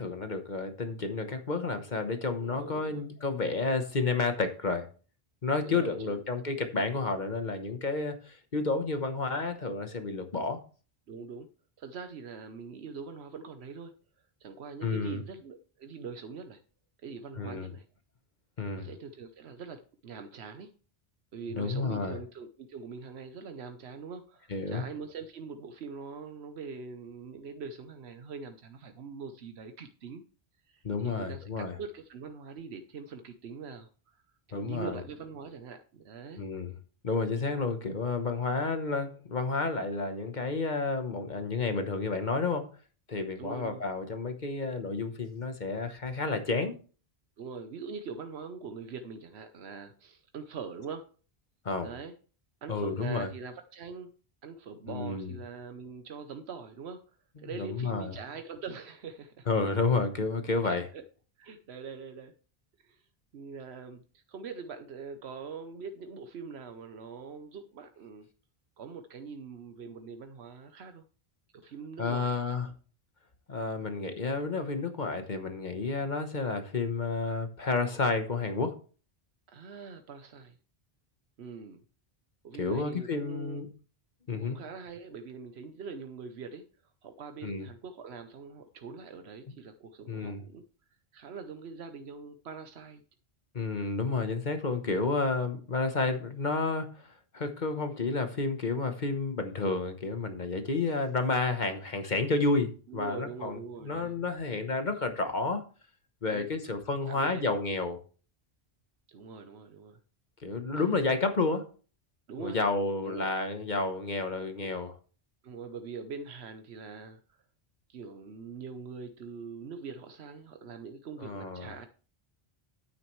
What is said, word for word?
Thường nó được, ờ, tinh chỉnh rồi cắt bớt làm sao để trông nó có có vẻ cinematic rồi, nó chứa đựng được trong cái kịch bản của họ, rồi nên là những cái yếu tố như văn hóa á thường nó sẽ bị lược bỏ. Đúng, đúng. Thật ra thì là mình nghĩ yếu tố văn hóa vẫn còn đấy thôi. Chẳng qua những cái gì Ừm. rất cái gì đời sống nhất này, cái gì văn hóa nhất Ừm. này, nó sẽ Ừm. thường thường sẽ là rất là nhàm chán ấy. Bởi vì đời Đúng sống bình rồi. thường thường bình thường của mình hàng ngày rất là nhàm chán, đúng không? Chả Hiểu. ai muốn xem phim một bộ phim nó nó về những cái đời sống hàng ngày nó hơi nhàm chán, nó phải có một gì đấy kịch tính. Đúng Thì người rồi, ta sẽ đúng cắt rồi. bớt cái phần văn hóa đi để thêm phần kịch tính vào, kiểu, Đúng đi ngược rồi. lại với văn hóa chẳng hạn, đấy. Ừm, đúng rồi, chính xác luôn, kiểu, ơ, văn hóa nó văn hóa lại là những cái, a, một à, những ngày bình thường như bạn nói, đúng hông? Thì việc Đúng bỏ rồi, vào đúng. vào trong mấy cái, a, nội dung phim nó sẽ khá khá là chán. Đúng rồi, ví dụ như, kiểu, văn hóa của người Việt mình chẳng hạn là ăn phở, đúng không? Ờ. Đấy, ăn phở Ừ, đúng gà rồi. thì là vắt chanh, ăn phở bò thì Ừm. là mình cho giấm tỏi, đúng không? Cái đấy lên Đúng phim thì rồi. chả ai quan tâm. Ừ, đúng rồi, kiểu kiểu vậy. Đấy, đấy, đấy, đấy. Thì là không biết thì bạn, ờ, có biết những bộ phim nào mà nó giúp bạn, ừm, có một cái nhìn về một nền văn hóa khác không? Kiểu phim nước ngoài ấy. Ờ, ờ, mình nghĩ á nếu là phim nước ngoài thì mình nghĩ á nó sẽ là phim, ơ, Parasite của Hàn Quốc. À, Parasite. Ừm, bộ phim Kiểu, ơ, cái đấy phim cũng ừm cũng hứm. khá là hay đấy, bởi vì là mình thấy rất là nhiều người Việt ấy, họ qua bên Hàn Ừm. Quốc họ làm xong họ trốn lại ở đấy thì là cuộc sống của họ Ừm. cũng khá là giống cái gia đình trong Parasite. Ừm, đúng rồi, chính xác luôn, kiểu, ơ, Parasite nó h không không chỉ là phim, kiểu mà, phim bình thường, kiểu, mình, à, giải trí, a, drama Hàn Hàn xẻng cho vui, Đúng và rồi, nó đúng rồi, còn đúng rồi, nó đấy. nó thể hiện ra rất là rõ về Đấy, cái sự phân phản hóa ánh giàu nghèo. Đúng rồi, đúng rồi, đúng rồi. Kiểu, nó đúng là giai cấp luôn á, Đúng rồi, rồi, giàu kiểu là giàu, nghèo là nghèo. Đúng rồi, bởi vì ở bên Hàn thì là, kiểu, nhiều người từ nước Việt họ sang ấy, họ làm những cái công việc mà chả Ờ. ai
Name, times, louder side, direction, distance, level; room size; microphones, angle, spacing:
voice 1, 0.0-4.9 5.4-10.6 14.8-15.2 17.4-17.7 18.6-18.9 21.5-22.2 24.5-24.8 30.8-31.8 34.5-35.0 36.4-36.7 37.0-42.7 43.1-46.8 51.6-51.9 52.7-53.3 54.9-55.3 57.4-58.1 59.5-60.9 72.0-72.7 73.5-78.8 82.6-83.7 84.3-84.6 87.4-87.7 90.1-90.4 93.5-105.6 106.2-108.0 110.4-111.7 112.4-115.0 121.2-121.7, left 3 dB, 45° left, 1.2 m, -31 dB
voice 2, 2.4-3.0 5.6-6.2 11.1-11.5 11.8-14.0 14.4-16.6 17.0-17.9 18.8-20.7 21.3-30.2 30.6-36.4 43.4-43.8 47.4-51.1 51.8-52.1 52.6-54.1 54.4-57.2 57.4-59.5 60.6-61.0 61.4-62.3 62.8-63.0 63.3-68.3 68.8-71.0 71.5-72.5 79.5-80.6 81.4-81.8 82.4-83.6 84.3-86.6 87.0-90.6 91.1-93.0 102.9-104.3 106.3-106.7 107.1-107.6 109.1-110.0 110.7-110.9 112.3-112.6 113.0-113.3 115.4-117.4 117.9-121.9, right 5 dB, 90° right, 1.1 m, -43 dB
9.8 x 9.2 x 3.2 m
omnidirectional pair, 1.1 m